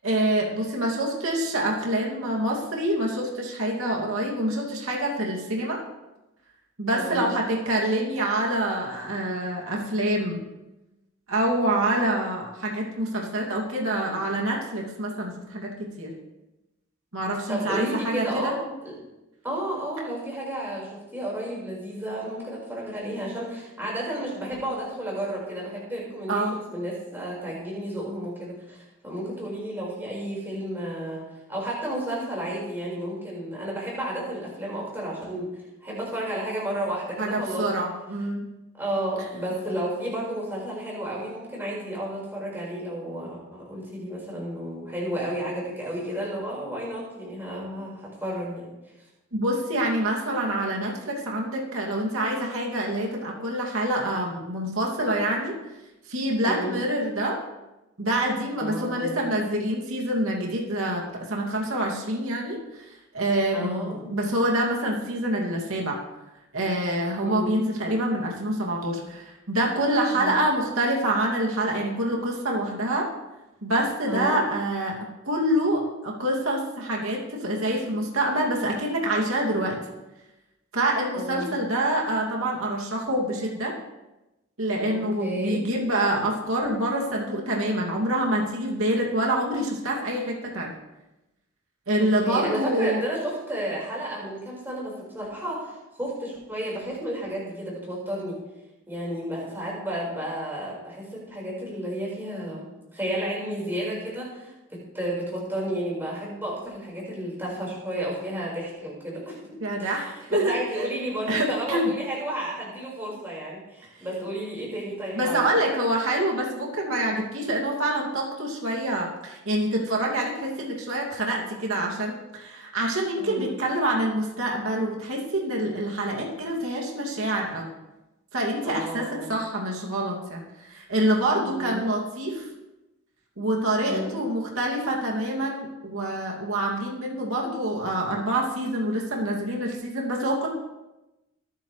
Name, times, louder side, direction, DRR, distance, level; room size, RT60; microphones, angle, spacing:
voice 1, 0.0-5.8 6.8-10.4 11.3-16.1 17.1-18.5 26.3-26.5 37.2-38.5 49.3-55.6 56.1-57.4 58.0-66.0 66.5-73.1 73.6-75.0 75.2-79.8 80.7-83.8 84.6-90.7 91.9-93.0 109.6-110.9 111.3-111.9 115.1-127.7 128.3-132.5 133.4-140.5, right 1 dB, 75° right, -1 dB, 2.5 m, -26 dB
voice 2, 6.9-7.3 17.5-18.9 19.4-31.2 31.5-35.5 35.8-37.8 38.8-48.7 56.4-56.8 58.6-59.2 63.5-64.3 67.2-67.6 70.1-70.4 74.1-74.4 81.1-81.5 84.9-85.6 92.2-98.4 98.9-102.7 102.9-109.3 109.8-115.4 123.2-123.5 128.7-129.4 131.4-131.8 133.8-134.2, right 1 dB, 10° right, -5 dB, 4.9 m, -32 dB
24.5 x 10.0 x 3.3 m, 0.98 s
head